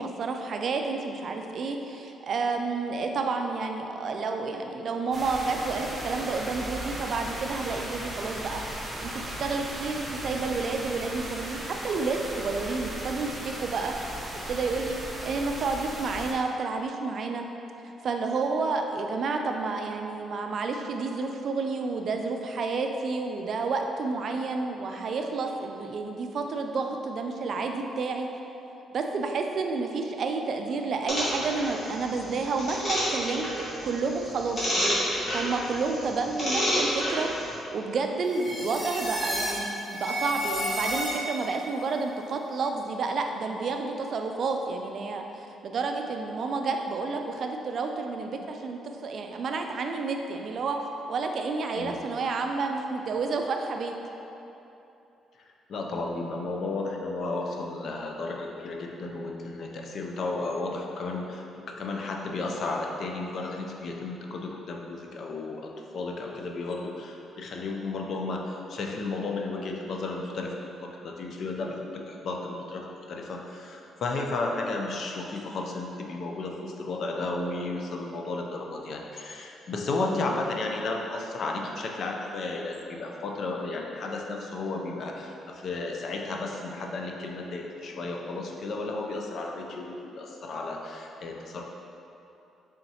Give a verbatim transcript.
مقصّرة في حاجات، أنتِ مش عارف إيه. آمم طبعًا يعني لو يعني لو ماما جات وقالت الكلام ده قدّام جوزي، فبعد كده هالاقي جوزي خلاص بقى أنتِ بتشتغلي كتير، أنتِ سايبة الولاد، الولاد مسافرين، حتى الولاد الصغيرين ابتدوا يشتكوا بقى، ابتدى يقول لي آآ ما بتقعديش معانا، ما بتلعبيش معانا. فاللي هو يا جماعة طب ما يعني ما معلش دي ظروف شغلي وده ظروف حياتي وده وقت معيّن وهيخلص، يعني دي فترة ضغط، ده مش العادي بتاعي. بس باحس إن ما فيش أي تقدير لأي حاجة أنا أنا بازداها، ومهما اتكلمت كلّهم خلاص يعني هم كلّهم تبنوا نفس الفكرة، وبجد الوضع بقى يعني بقى صعب يعني. وبعدين الفكرة ما بقاش مجرد انتقاد لفظي بقى، لأ ده بياخدوا تصرفات، يعني إن هي لدرجة إن ماما جات باقول لك وخدت الراوتر من البيت عشان تفصل، يعني منعت عني النت، يعني اللي هو ولا كإني عيلة في ثانوية عامة مش متجوزة وفاتحة بيت. لأ طبعًا بيبقى الموضوع واضح إن هو وصل لدرجة كبيرة جدًا، وإن التأثير بتاعه بقى واضح، وكمان ممكن كمان حد بيأثّر على التاني، مجرد إن أنتِ بيتم انتقادِك قدّام جوزِك أو أطفالِك أو كده بي برضه بيخلّيهم برضه هُم شايفين الموضوع من وجهة النظر المختلفة المنتقدة دي، ودي وده بيحطِّك تحت ضغط من أطراف مختلفة. فهي فعلًا حاجة مش لطيفة خالص إن أنتِ تبقي موجودة في وسط الوضع ده، ويوصل الموضوع للدرجة دي يعني. بس هو أنتِ عامةً يعني ده مأثّر عليكِ بشكل عام في لإنه بيبقى في فترة يعني الحدث نفسه هو بيبقى في ساعتها بس إن حد قال لِك كلمة اتضايقتِ شوية وخلاص وكده، والّا هو بيأثّر على بقية يومِك وبيأثّر على آآ تصرُّفاتِك؟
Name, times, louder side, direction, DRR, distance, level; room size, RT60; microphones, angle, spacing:
voice 1, 0.0-14.1 14.5-15.0 15.2-17.4 18.0-28.3 28.9-33.5 33.8-53.9, right 4 dB, 60° right, 4 dB, 0.3 m, -30 dB
sound 1, 5.1-16.3, right 1 dB, 20° right, 0.9 m, -37 dB
sound 2, 31.1-37.5, equal, 40° left, 1.4 m, -30 dB
sound 3, 38.2-41.6, equal, 5° left, 1.0 m, -32 dB
voice 2, 55.7-91.6, left 3 dB, 60° left, 1 dB, 0.4 m, -33 dB
3.9 x 3.5 x 2.8 m, 2.9 s
cardioid pair, 90°, 0 cm